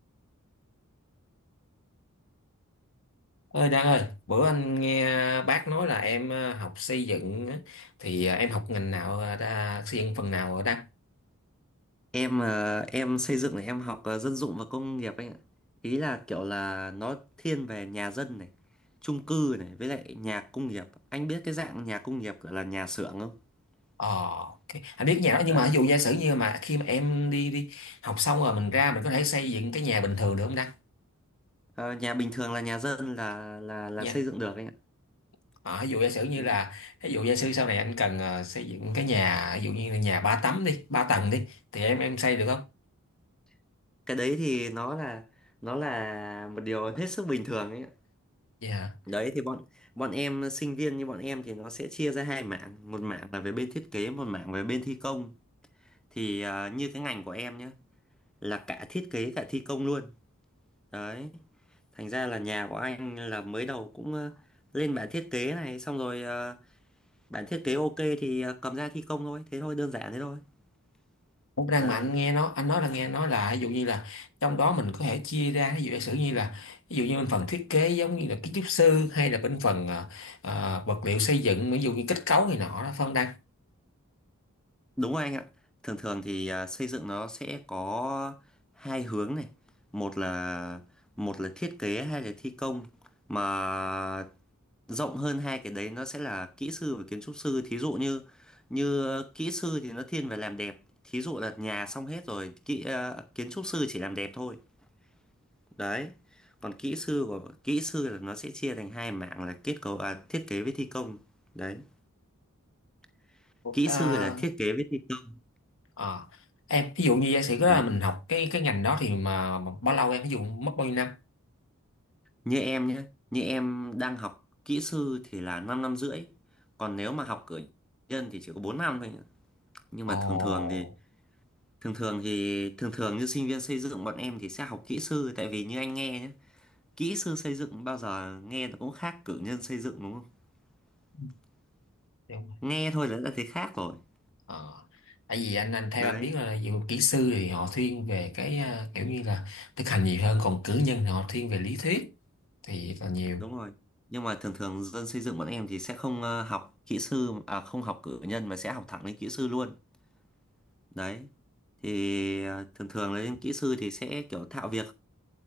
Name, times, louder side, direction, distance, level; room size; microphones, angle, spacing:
voice 1, 3.5-10.8 24.0-30.7 34.0-34.2 35.6-42.6 48.6-48.9 71.6-83.3 113.6-114.5 116.0-116.3 116.7-121.1 130.1-130.9 141.2-141.3 142.3-142.5 144.5-144.8 145.3-152.1 152.7-153.4, left 3 dB, 65° left, 1.4 m, -27 dB
voice 2, 12.1-15.4 15.8-18.5 19.0-23.4 25.5-25.7 31.8-34.7 36.4-36.6 44.1-45.3 45.6-47.9 49.1-55.3 56.1-57.7 58.4-60.1 60.9-61.4 62.0-64.4 64.7-66.6 67.3-70.4 71.8-72.1 85.0-85.5 85.8-88.4 88.8-89.5 89.9-90.8 91.2-92.9 93.3-94.3 94.9-100.8 101.0-104.6 105.8-111.2 111.5-111.8 113.7-115.4 117.7-117.9 122.5-124.4 124.7-126.3 126.8-127.7 128.1-129.2 129.9-130.9 131.8-136.3 137.0-140.3 142.6-144.0 146.0-146.3 153.4-153.7 154.1-159.8 161.0-161.3 161.8-164.9, equal, 5° left, 0.7 m, -33 dB
8.8 x 7.7 x 4.8 m
head